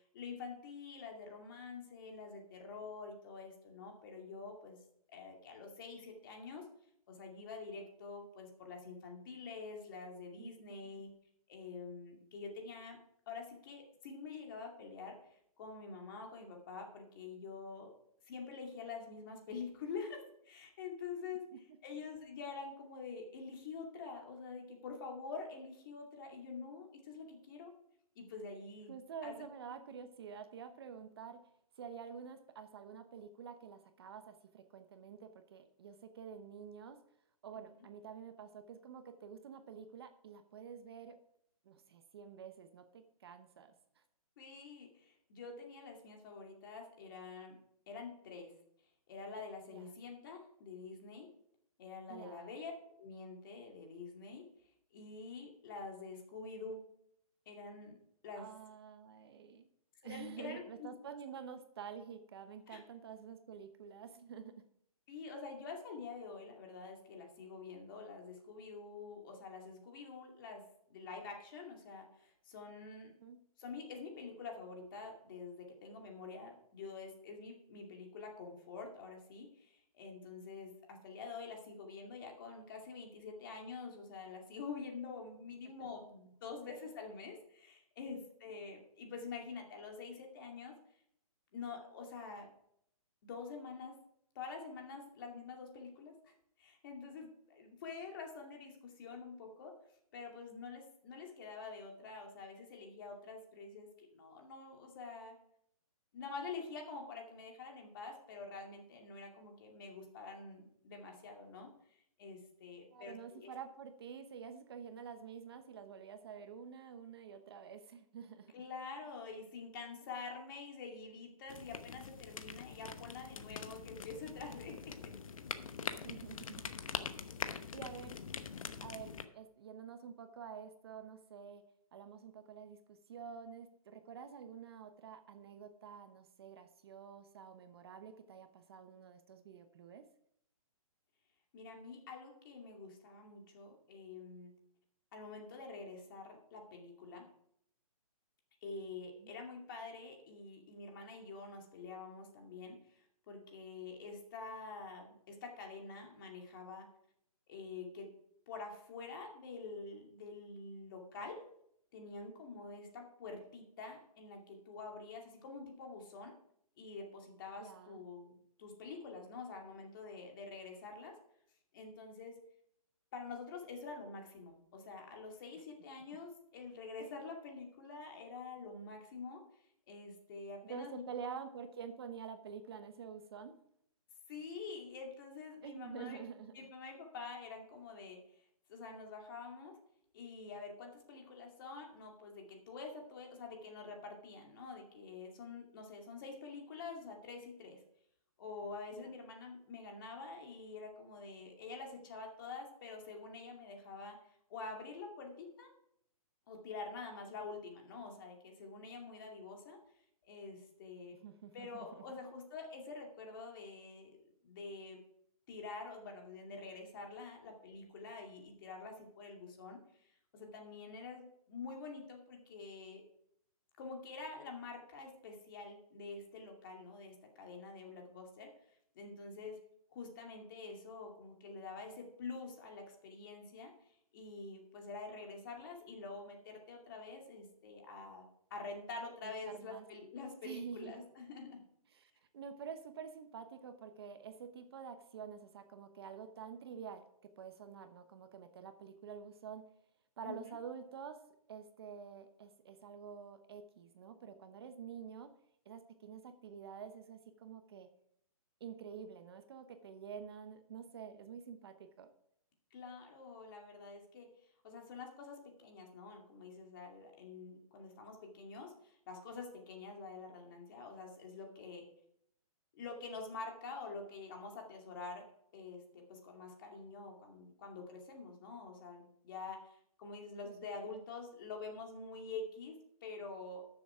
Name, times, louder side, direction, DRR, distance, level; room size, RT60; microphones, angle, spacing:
voice 1, 0.1-4.8 5.1-6.7 7.1-11.1 11.5-13.0 13.3-17.9 18.3-21.5 21.8-27.7 28.2-28.9 29.2-29.4 44.4-47.6 47.9-48.5 49.1-51.3 51.8-52.7 53.0-54.5 54.9-56.8 57.5-58.0 58.2-58.5 60.0-60.9 62.7-62.8 65.1-70.6 70.9-73.1 73.6-90.7 91.5-92.5 93.2-94.0 94.3-99.8 100.1-105.4 106.1-111.7 112.2-113.5 118.5-125.1 141.5-144.5 145.1-147.2 148.6-156.9 157.5-158.1 158.5-161.4 161.9-166.3 166.8-171.1 171.7-172.4 173.1-179.4 179.9-181.0 184.3-186.2 186.5-188.2 188.7-189.8 190.1-197.8 198.4-204.2 204.5-205.7 206.5-209.8 210.2-211.2 211.5-215.0 215.5-223.0 223.8-228.5 229.0-229.6 229.9-233.7 234.1-238.3 238.5-241.6 250.2-250.6 262.7-264.3 264.6-271.9 272.7-275.2 275.5-283.6, left 4 dB, 35° left, 2 dB, 2.4 m, -47 dB
voice 2, 10.4-11.0 21.5-21.6 28.9-31.5 31.8-37.0 37.4-41.2 41.6-44.0 49.7-49.9 52.1-52.6 58.4-59.7 60.0-64.6 73.2-73.4 85.8-85.9 112.9-118.5 126.0-126.6 127.7-128.2 128.8-131.6 131.9-140.1 149.2-149.3 167.6-168.0 180.6-183.6 185.6-186.7 198.9-199.1 211.1-212.0 239.2-239.8 240.4-241.1 241.9-249.7 250.2-255.4 255.7-257.9 258.6-262.1 280.4-280.5 280.9-281.0, right 7 dB, 40° right, 8 dB, 0.9 m, -49 dB
sound 1, 121.5-129.3, left 6 dB, 65° left, 0.9 m, -44 dB
12.5 x 7.1 x 4.9 m, 0.71 s
hypercardioid pair, 165°, 19 cm